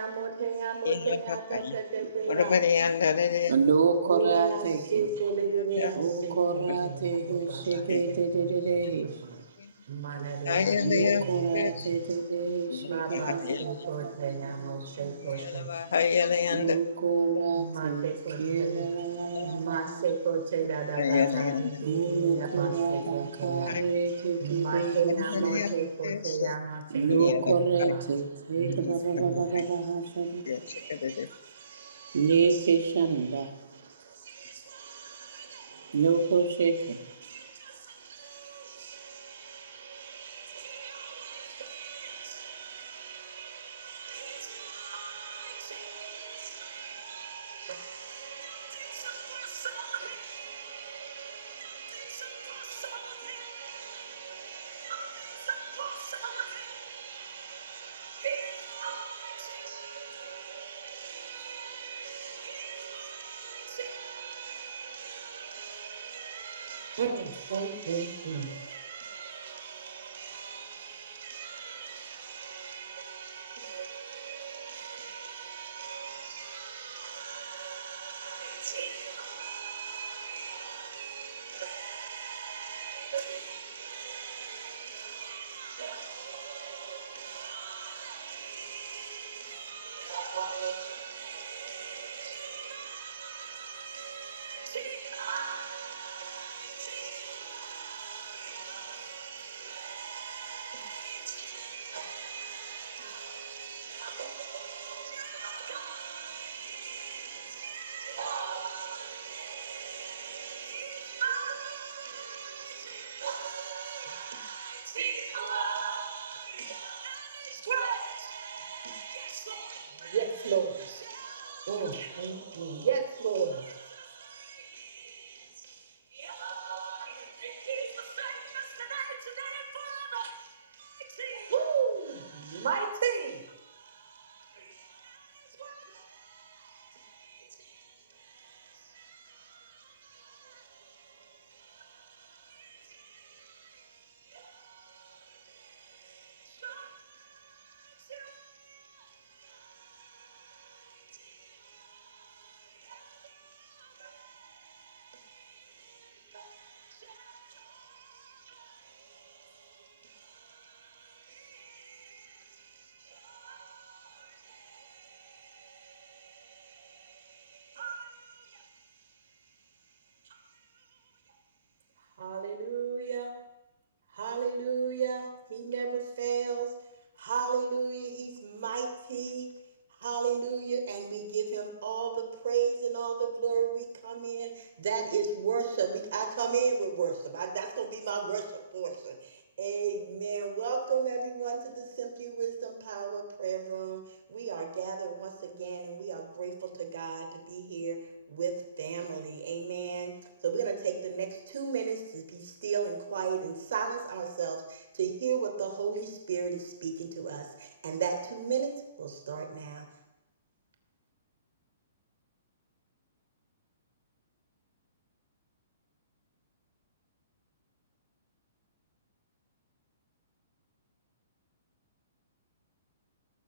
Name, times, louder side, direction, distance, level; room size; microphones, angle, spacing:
voice 1, 0.0-2.6 4.0-9.4 9.6-12.2 12.9-16.0 17.5-23.9 24.4-28.0 28.5-28.8 29.1-29.6 30.2-32.7 33.2-33.5 33.7-36.0 37.2-168.8 170.3-170.4 172.2-173.3 174.1-176.7 177.2-179.5 180.0-209.9, right 6 dB, 60° right, 3.1 m, -36 dB
voice 2, 0.8-1.4 1.6-1.7 2.3-3.5 5.8-5.9 6.7-6.8 7.9-8.0 9.6-9.7 10.5-11.3 11.5-11.9 12.7-13.6 15.4-16.8 19.4-19.5 21.0-21.8 23.7-23.8 25.3-25.7 26.0-26.5 27.1-27.4 27.8-27.9 28.8-29.0 29.6-29.7 30.5-30.6 30.9-31.3, left 6 dB, 85° left, 1.0 m, -28 dB
voice 3, 3.5-5.1 5.9-9.4 10.7-15.2 16.5-18.1 18.4-20.0 21.8-25.9 26.9-31.1 32.1-33.9 35.7-37.0, right 5 dB, 90° right, 2.1 m, -28 dB
18.0 x 8.4 x 7.4 m
hypercardioid pair, 170°, 0 cm